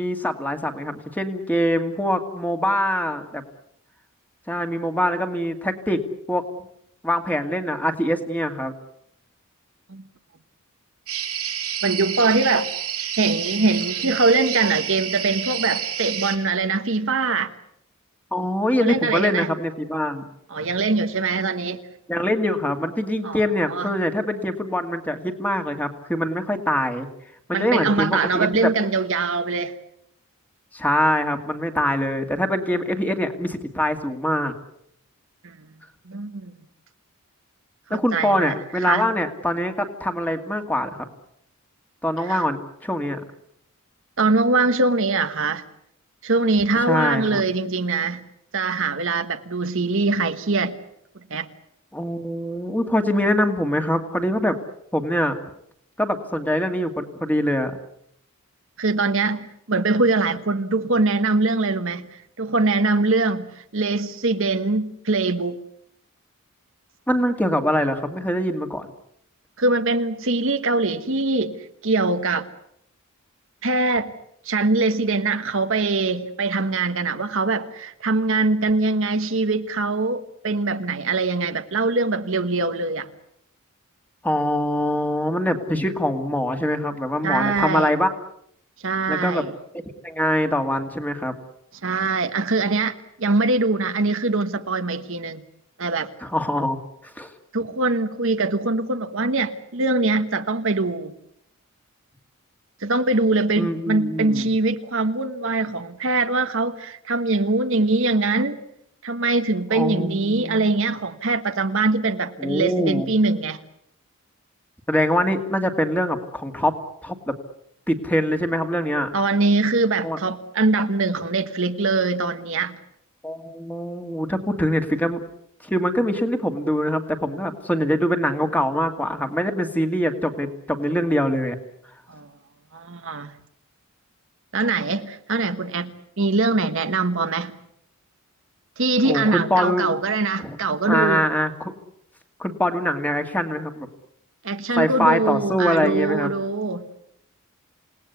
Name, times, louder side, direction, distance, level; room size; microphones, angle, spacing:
voice 1, 0.0-3.4 4.5-6.0 6.3-6.5 7.0-8.7 18.3-20.2 22.1-27.1 27.5-28.7 30.7-34.5 37.9-41.1 42.0-43.2 46.9-47.4 51.9-54.6 54.9-55.3 56.0-57.8 67.1-68.9 84.2-88.1 89.1-89.5 90.0-91.4 96.2-96.8 97.0-97.3 103.6-104.5 109.7-110.7 112.4-113.1 114.9-116.8 117.0-117.3 117.9-119.1 120.0-120.2 123.2-125.2 125.6-131.6 139.0-140.0 140.4-140.6 140.9-141.7 142.4-143.9 144.8-146.3, equal, 10° left, 2.2 m, -23 dB
sound 1, 11.1-16.4, right 9 dB, 85° right, 3.8 m, -29 dB
voice 2, 11.8-12.7 13.2-17.5 18.8-19.5 20.5-21.8 23.2-23.4 23.7-23.9 27.5-29.7 35.4-35.6 36.1-36.5 37.9-38.5 38.8-39.1 42.3-42.4 44.2-45.6 46.2-48.2 48.5-50.8 51.3-51.5 58.8-62.1 62.4-65.6 69.6-72.5 73.6-74.1 74.4-83.1 87.2-87.9 88.8-89.5 91.8-95.4 95.8-96.1 97.5-101.1 102.8-108.6 109.0-113.6 119.1-122.8 132.1-132.3 132.7-133.3 134.5-137.5 138.8-141.2 144.4-146.9, right 3 dB, 60° right, 1.3 m, -22 dB
28.5 x 19.0 x 8.2 m
head